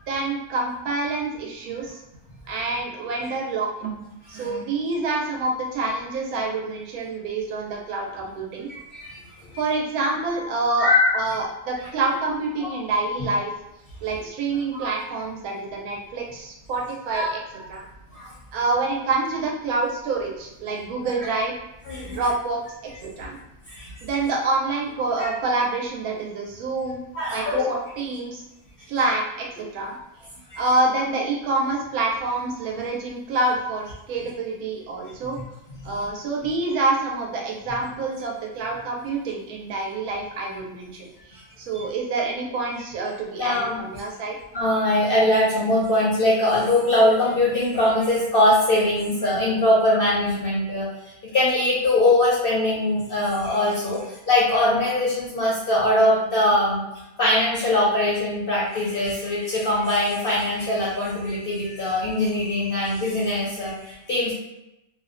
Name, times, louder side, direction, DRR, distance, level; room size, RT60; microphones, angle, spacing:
voice 1, 0.1-2.0 2.5-8.7 9.6-13.5 14.0-17.4 17.7-17.8 18.5-21.5 22.0-22.6 23.0-23.4 24.0-28.4 28.9-29.5 29.7-30.0 30.6-35.4 35.8-44.4, right 3 dB, 85° right, -1 dB, 1.1 m, -27 dB
voice 2, 10.8-11.1 12.6-12.7 14.7-14.9 17.1-17.3 18.1-18.3 21.2-21.3 21.9-22.3 23.7-23.9 25.2-25.3 27.1-27.8 35.3-35.4 35.8-36.1 41.3-41.4 41.8-41.9 43.4-43.8 44.5-50.9 51.3-56.8 57.2-64.3, left 1 dB, 60° left, -7 dB, 0.6 m, -22 dB
2.6 x 2.1 x 2.4 m, 0.90 s
omnidirectional pair, 1.5 m